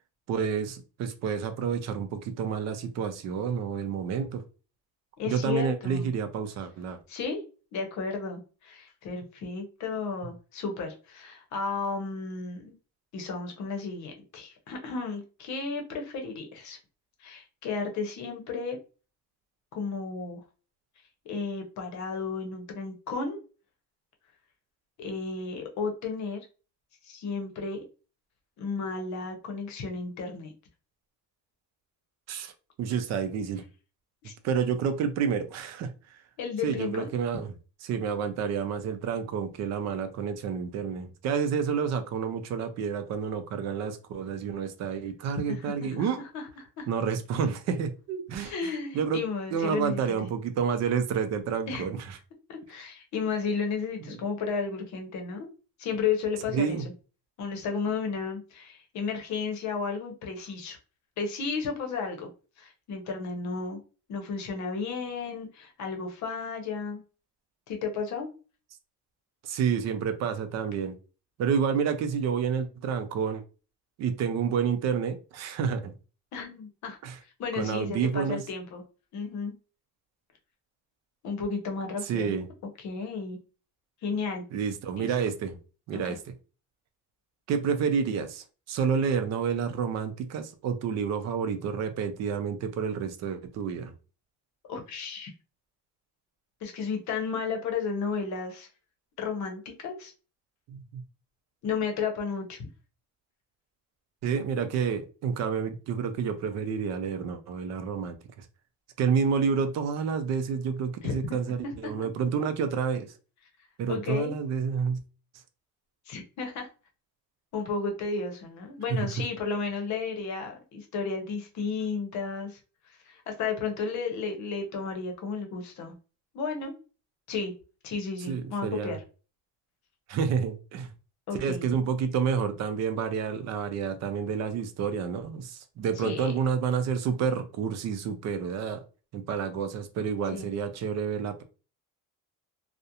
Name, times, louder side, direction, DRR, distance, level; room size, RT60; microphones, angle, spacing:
voice 1, 0.3-4.4 5.3-7.0 32.3-32.5 32.8-33.6 34.4-35.9 36.6-37.5 37.8-46.2 46.9-48.5 48.9-49.2 49.5-52.0 54.0-54.1 56.5-56.9 69.4-70.9 71.4-73.4 74.0-75.9 77.0-77.2 77.6-78.4 82.1-82.4 84.5-85.6 85.9-86.2 87.5-93.9 100.7-101.0 104.2-108.5 109.0-113.1 113.8-115.0 118.9-119.1 128.3-128.9 130.1-130.9 131.4-138.8 139.1-141.4, right 6 dB, 55° right, 8 dB, 0.4 m, -29 dB
voice 2, 5.2-6.1 7.1-7.4 7.7-12.7 13.1-16.8 17.2-18.8 19.7-20.4 21.2-23.4 25.0-26.5 27.0-27.8 28.6-30.5 34.2-34.3 36.4-37.1 45.5-46.9 48.4-50.3 51.7-51.9 52.5-55.5 55.8-56.9 57.4-60.8 61.2-62.3 62.6-63.8 64.1-67.0 67.7-68.3 76.3-78.8 79.1-79.5 81.2-82.3 82.8-83.4 84.0-84.4 85.0-85.1 85.9-86.2 94.7-95.3 96.6-98.7 99.2-100.1 101.6-102.7 111.0-111.1 111.6-111.9 113.9-114.4 116.1-116.7 117.5-122.6 122.8-125.9 126.3-126.7 127.3-127.5 127.8-129.0 131.3-131.6 136.0-136.3 140.3-140.5, left 5 dB, 55° left, 4 dB, 0.7 m, -33 dB
2.4 x 2.1 x 2.8 m, 0.34 s
cardioid pair, 170°, 33 cm